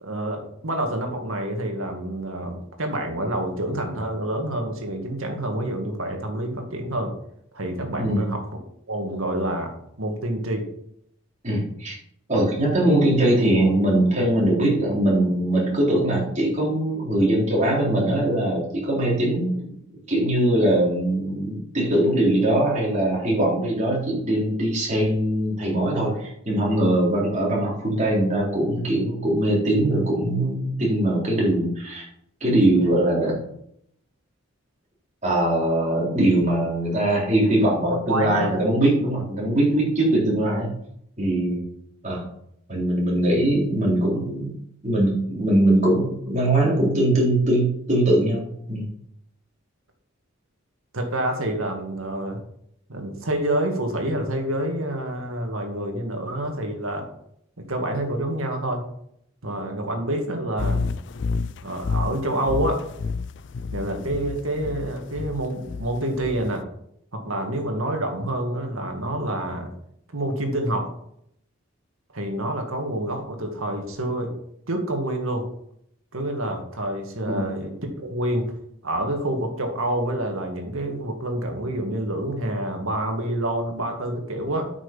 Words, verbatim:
Ờ, bắt đầu từ năm học này thì là ờ, các bạn bắt đầu trưởng thành hơn, lớn hơn, suy nghĩ chín chắn hơn, ví dụ như vậy, tâm lý phát triển hơn, thì các bạn nên học một môn gọi là môn tiên tri. Ừ. Ừ, nhắc tới môn tiên tri thì mình theo mình được biết là mình mình cứ tưởng là chỉ có người dân châu Á bên mình đó là chỉ có mê tín kiểu như là tin tưởng điều gì đó hay là hy vọng cái gì đó chỉ đi đi xem thầy bói thôi, nhưng mà không ngờ văn ở văn học phương Tây người ta cũng kiểu cũng mê tín rồi cũng tin vào cái đường cái điều gọi là ờ, điều mà người ta hy hy vọng vào tương lai, người ta muốn biết đúng không, người ta muốn biết biết trước về tương lai á. Thì ờ, mình mình mình nghĩ mình cũng mình mình mình cũng văn hóa nó cũng tương tương tương tương tự nhau. Ừ. Thực ra thì là ờ, thế giới phù thủy hay là thế giới ờ, loài người đi nữa thì là cơ bản nó cũng giống nhau thôi. Mà Ngọc Anh biết đó là ờ, ở châu Âu á, gọi là cái cái cái môn môn tiên tri này nè, hoặc là nếu mình nói rộng hơn đó là nó là cái môn chiêm tinh học, thì nó là có nguồn gốc của từ thời xưa trước công nguyên luôn. Có nghĩa là thời Ừ. ờ, trước công nguyên, ở cái khu vực châu Âu với lại là những cái khu vực lân cận, ví dụ như Lưỡng Hà, Babylon, Ba Tư cái kiểu á,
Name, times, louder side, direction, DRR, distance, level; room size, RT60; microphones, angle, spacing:
voice 1, 0.0-7.2 7.5-8.4 8.9-10.7 37.9-38.5 50.9-52.4 52.9-57.1 57.6-58.8 59.4-60.9 61.6-62.8 63.7-66.7 67.1-69.7 70.1-70.9 72.1-74.3 74.7-75.5 76.1-77.7 78.0-78.5 78.8-84.7, right 1 dB, 80° right, 3 dB, 2.1 m, -27 dB
voice 2, 7.9-8.3 11.4-11.9 12.3-19.7 20.1-32.0 32.4-33.3 35.2-40.7 41.2-41.6 42.0-42.2 42.7-48.9 77.2-77.5, right 1 dB, 35° right, -4 dB, 3.8 m, -21 dB
sound 1, 60.6-66.6, left 4 dB, 55° left, 0.4 m, -29 dB
8.9 x 6.2 x 5.3 m, 0.71 s
head